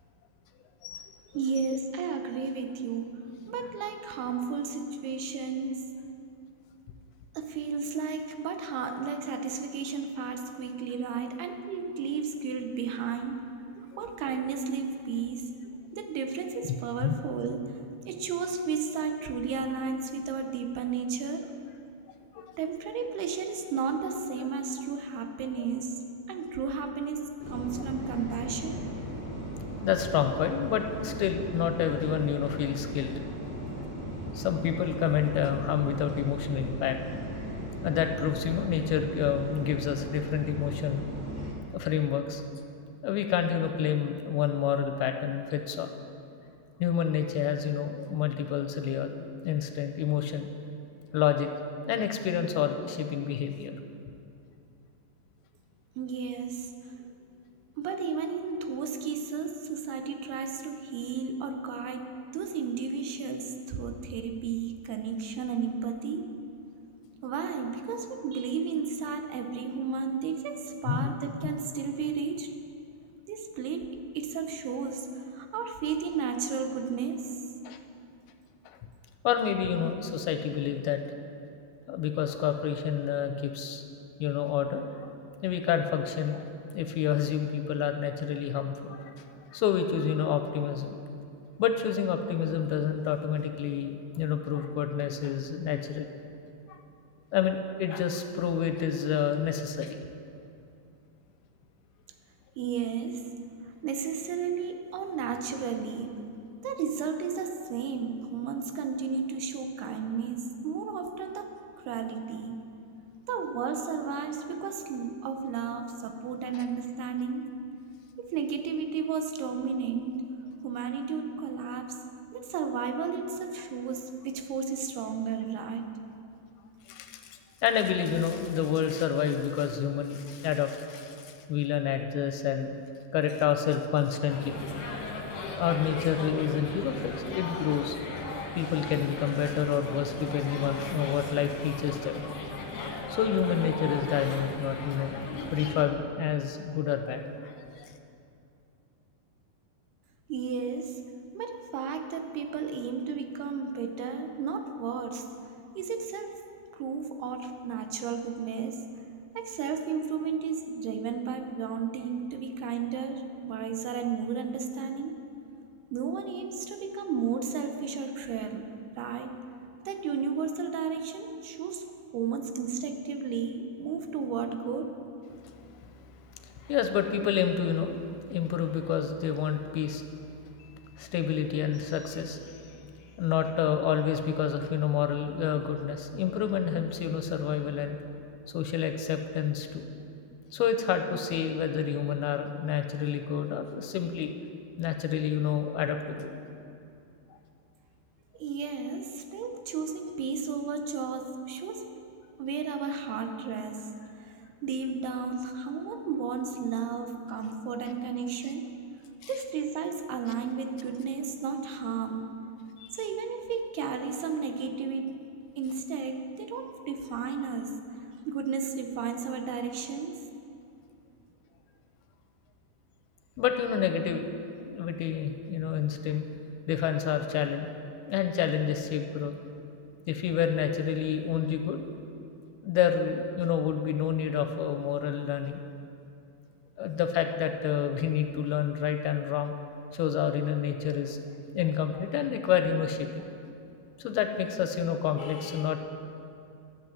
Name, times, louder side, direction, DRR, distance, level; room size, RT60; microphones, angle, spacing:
voice 1, 1.3-3.1 3.5-5.8 7.3-13.4 14.0-15.5 15.9-17.8 18.1-21.5 22.6-26.0 26.3-28.9 56.0-57.0 57.8-62.1 62.3-66.3 67.2-72.5 73.3-77.3 102.6-103.2 103.6-106.3 106.6-111.5 111.9-112.6 113.3-117.5 118.2-120.2 120.6-122.0 122.3-125.9 150.3-151.0 151.3-155.3 155.8-156.4 156.7-158.8 159.4-165.2 165.9-168.7 169.0-169.4 169.9-175.0 198.4-202.0 202.4-203.8 204.2-208.7 209.3-212.2 212.9-215.2 215.6-217.7 218.3-220.2, right 6 dB, 80° right, 7 dB, 2.8 m, -33 dB
sound 1, 27.4-41.5, equal, 10° right, 0.8 m, -37 dB
voice 2, 29.8-33.2 34.3-37.0 37.8-41.0 41.7-42.4 43.0-46.0 46.8-50.5 51.1-51.5 51.9-53.8 70.9-71.1 77.6-77.8 78.7-78.8 79.2-81.0 81.9-83.8 84.2-85.1 85.4-86.4 86.7-89.1 89.5-91.0 91.6-96.1 96.7-96.8 97.3-100.0 126.9-132.8 133.1-134.6 135.6-138.0 138.6-142.2 143.1-147.9 175.4-176.0 176.4-178.0 178.3-180.2 180.6-180.7 180.9-188.1 188.5-189.9 190.5-194.3 194.8-196.3 209.2-209.3 212.8-212.9 223.4-224.3 224.7-226.3 226.7-227.7 228.1-229.3 230.1-231.8 232.6-235.6 236.8-239.5 239.9-241.2 241.5-243.3 244.0-245.8, left 9 dB, 85° left, 7 dB, 2.5 m, -29 dB
sound 2, 134.3-145.8, left 3 dB, 65° left, 2.0 m, -37 dB
12.0 x 7.8 x 7.2 m, 2.6 s
omnidirectional pair, 4.5 m